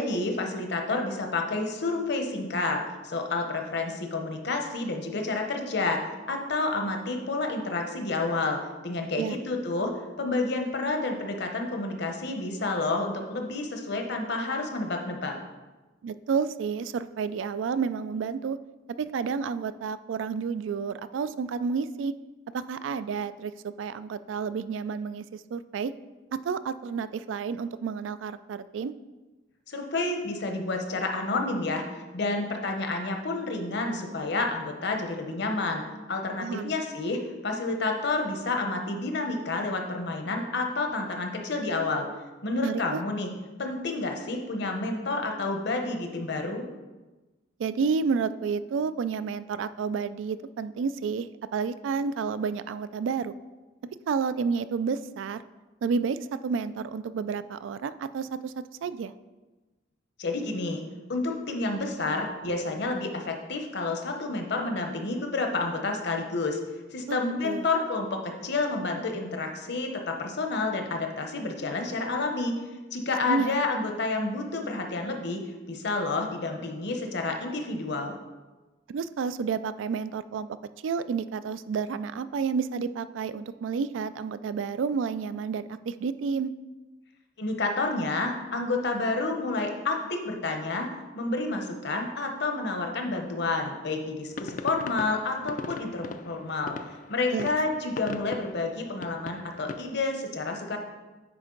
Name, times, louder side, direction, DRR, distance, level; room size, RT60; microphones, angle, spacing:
voice 1, 0.0-9.9 10.2-15.4 29.7-31.8 32.1-35.8 36.1-42.1 42.4-43.3 43.6-46.7 60.2-60.8 61.1-66.6 66.9-72.5 72.9-75.4 75.7-78.2 87.4-90.9 91.2-96.8 97.1-100.8, left 3 dB, 60° left, 4 dB, 0.9 m, -29 dB
voice 2, 16.0-18.6 19.0-22.1 22.5-25.9 26.3-28.9 36.4-36.7 42.6-43.0 47.6-53.3 54.1-55.4 55.8-59.1 67.1-67.7 73.3-73.6 78.9-80.6 80.8-86.5 97.3-97.5, right 5 dB, 85° right, 14 dB, 0.3 m, -30 dB
sound 1, 94.3-100.0, left 4 dB, 45° left, 0.4 m, -40 dB
9.7 x 4.4 x 3.8 m, 1.2 s
head